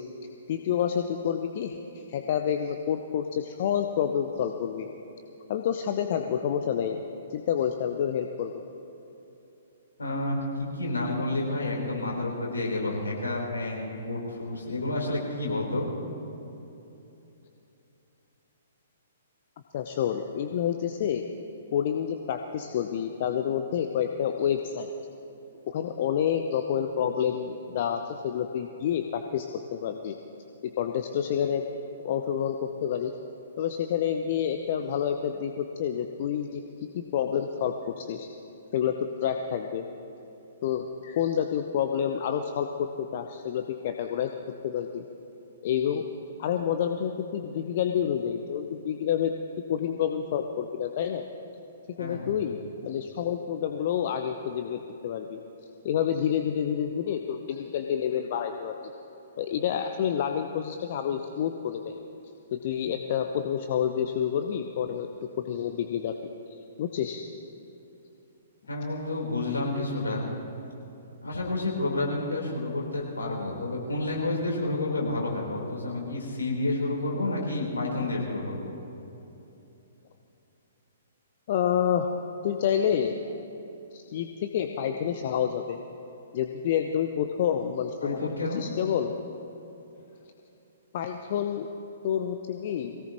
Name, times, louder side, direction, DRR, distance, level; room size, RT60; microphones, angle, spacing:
voice 1, 0.5-4.9 5.5-7.0 7.3-8.6 19.7-21.3 21.7-24.9 25.7-29.4 29.7-30.2 30.6-31.6 32.0-33.1 33.6-36.6 36.9-38.3 38.7-39.8 40.6-44.3 44.6-45.0 45.6-46.1 46.4-49.3 49.7-51.2 51.9-55.4 55.8-58.9 59.4-62.0 62.5-65.1 65.4-66.1 66.8-67.2 81.5-82.1 82.4-83.4 83.9-85.8 86.3-89.1 90.9-91.7 92.0-93.0, left 9 dB, 45° left, 5 dB, 0.7 m, -28 dB
voice 2, 10.0-15.9 52.0-52.3 68.7-70.3 71.2-78.7 88.0-88.6, left 2 dB, 70° left, -3 dB, 4.0 m, -30 dB
22.5 x 17.0 x 3.1 m, 2.9 s
figure-of-eight pair, 120°, 0 cm